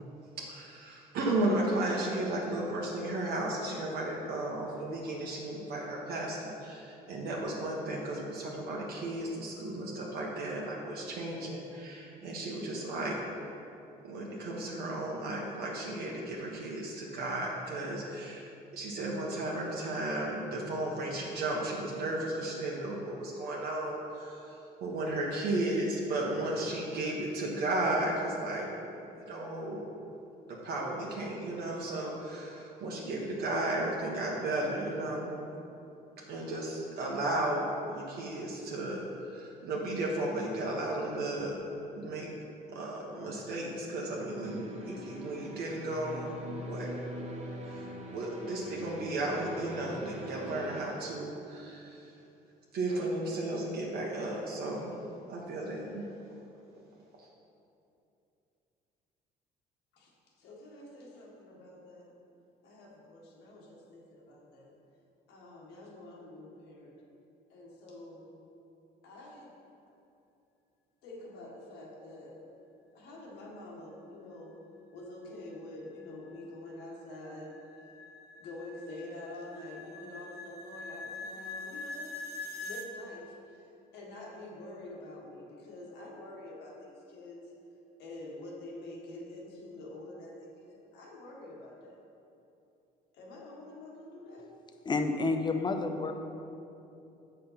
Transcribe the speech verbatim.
one of my clients, she had like a little person in her house, and she invited uh, on the weekend, and she invited her pastor. And that was one thing, because we was talking about the kids, the school and stuff like that, like what's changing. And she was just like, when it comes to her own life, like she had to give her kids to God, because she said one time, every time the phone rang, she jumped, she was nervous, and she didn't know what was going on with one of her kids. But once she gave it to God, it's like, you know, the power became, you know, so once she gave it to God, everything got better, you know, and just allow your kids to, you know, be there for them, but you gotta allow them to make uh, mistakes, because I mean, if you, when you didn't go, what, what this thing gonna be out, you know, they can learn how to feel for themselves and get back up. So I feel that. So can I say something about that? I have a question. I was just thinking about that. Um, y'all know I'm a new parent, and so I think about the fact that how did my mama, you know, was okay with, you know, me going outside, going, staying out all night, doing all the stuff, going out of town, you know, just living life and not be worried about me, because I worry about these kids and what they may get into the older that they get. I worry about that. Am I the only one who do that? And and your mother worked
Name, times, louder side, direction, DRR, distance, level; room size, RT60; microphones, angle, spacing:
voice 1, 0.4-13.2 14.0-24.6 24.8-28.7 29.1-29.9 30.5-35.4 36.3-41.6 41.9-42.3 42.7-46.9 47.6-52.1 52.7-54.9 55.3-56.0 57.2-57.3, right 1 dB, 70° right, -3 dB, 1.3 m, -34 dB
sound 1, 44.4-50.8, equal, 40° right, 1.4 m, -43 dB
voice 2, 60.4-62.1 62.6-64.8 65.3-67.0 67.5-68.3 69.0-69.5 71.0-72.4 72.9-74.6 74.9-77.9 78.4-82.2 82.6-87.5 88.0-92.0 93.1-94.5, left 1 dB, 85° left, -2 dB, 1.7 m, -47 dB
sound 2, 75.7-82.9, left 3 dB, 70° left, 0.9 m, -44 dB
voice 3, 94.9-96.1, left 3 dB, 25° left, 6 dB, 0.7 m, -29 dB
7.0 x 5.6 x 5.7 m, 2.8 s
cardioid pair, 110°, 17 cm